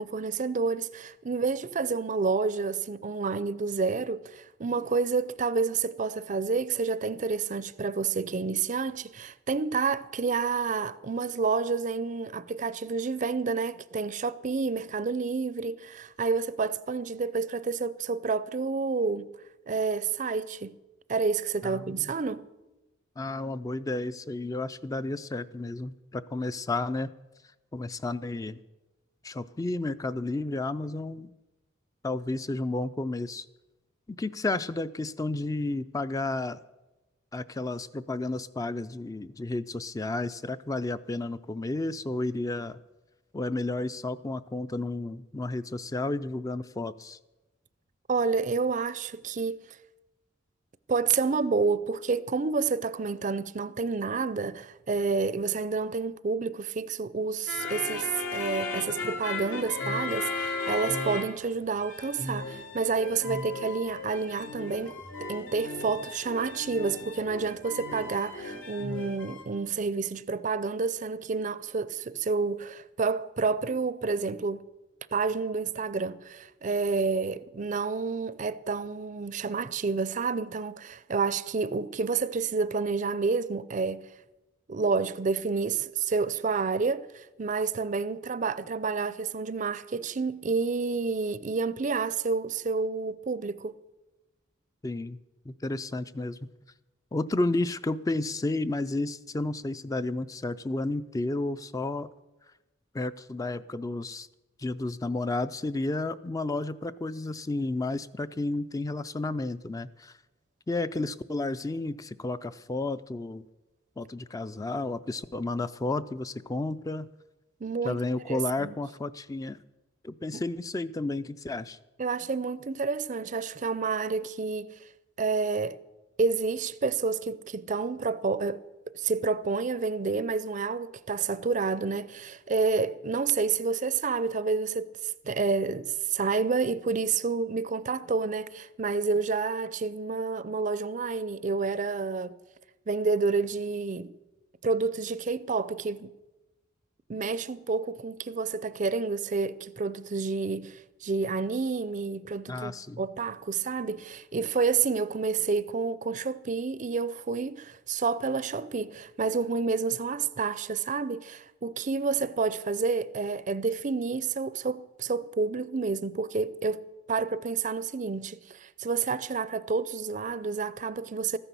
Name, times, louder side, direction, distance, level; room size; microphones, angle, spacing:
voice 1, 0.0-19.3 19.7-20.7 21.1-22.5 48.1-49.6 50.9-64.9 65.2-74.6 75.1-84.1 84.7-93.8 117.6-118.8 120.3-120.4 122.0-124.7 125.2-125.8 126.2-128.6 128.9-142.4 142.9-144.1 144.6-146.1 147.1-171.4, right 4 dB, 40° right, 0.5 m, -29 dB
voice 2, 21.6-22.1 23.2-27.1 27.7-28.6 29.2-31.3 32.0-33.5 34.1-36.6 37.3-42.8 43.3-47.2 94.8-95.2 95.5-96.4 97.1-102.1 102.9-104.3 104.6-110.1 110.7-113.4 114.0-117.1 117.8-119.6 120.0-121.8 152.5-153.0, left 2 dB, 15° left, 0.3 m, -32 dB
sound 1, 57.5-61.5 61.8-69.4, left 3 dB, 80° left, 2.9 m, -36 dB
14.0 x 9.9 x 6.9 m
head